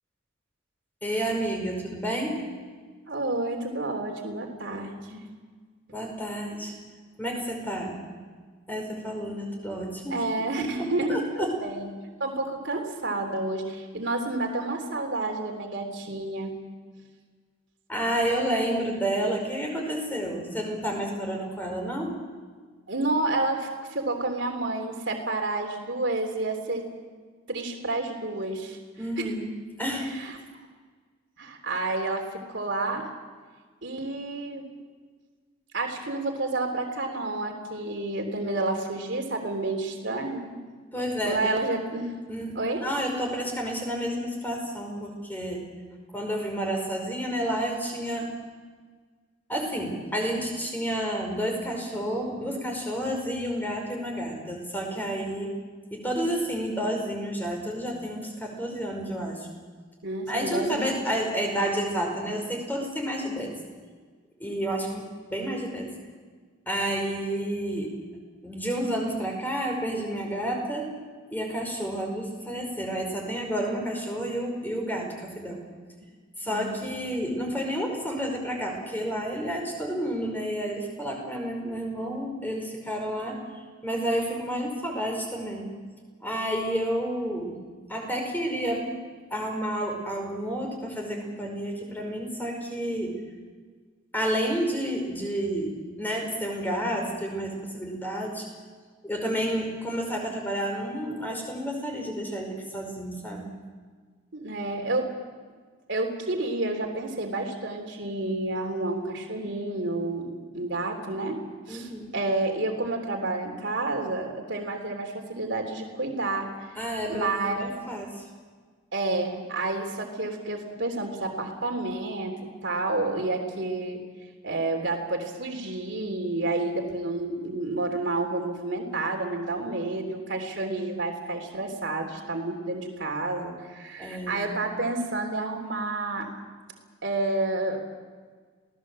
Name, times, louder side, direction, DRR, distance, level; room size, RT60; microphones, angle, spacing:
voice 1, 1.0-2.4 5.9-6.7 7.2-8.1 8.7-10.2 10.6-10.7 11.1-11.5 17.9-22.1 29.0-29.5 29.8-30.1 40.9-41.6 42.3-45.7 46.1-48.3 49.5-55.5 55.9-59.5 60.3-63.5 64.4-65.9 66.7-67.9 68.4-70.9 71.3-75.6 76.4-83.4 83.8-85.7 86.2-87.6 87.9-88.8 89.3-93.2 94.1-98.5 99.0-103.5 111.7-112.2 116.8-118.2 134.0-134.4, equal, 10° left, 2 dB, 5.4 m, -30 dB
voice 2, 3.1-5.2 10.1-11.9 12.2-16.5 19.2-19.3 22.9-26.8 27.5-28.8 29.2-29.3 30.1-30.4 31.4-33.1 33.8-34.6 35.7-40.6 40.9-42.1 42.5-42.8 60.0-60.8 76.4-76.8 83.0-83.1 104.3-105.1 105.9-111.4 111.7-117.8 118.9-122.3 122.6-124.0 124.4-136.3 137.0-137.8, right 2 dB, 65° right, 2 dB, 3.3 m, -30 dB
28.5 x 18.0 x 7.6 m, 1.5 s
head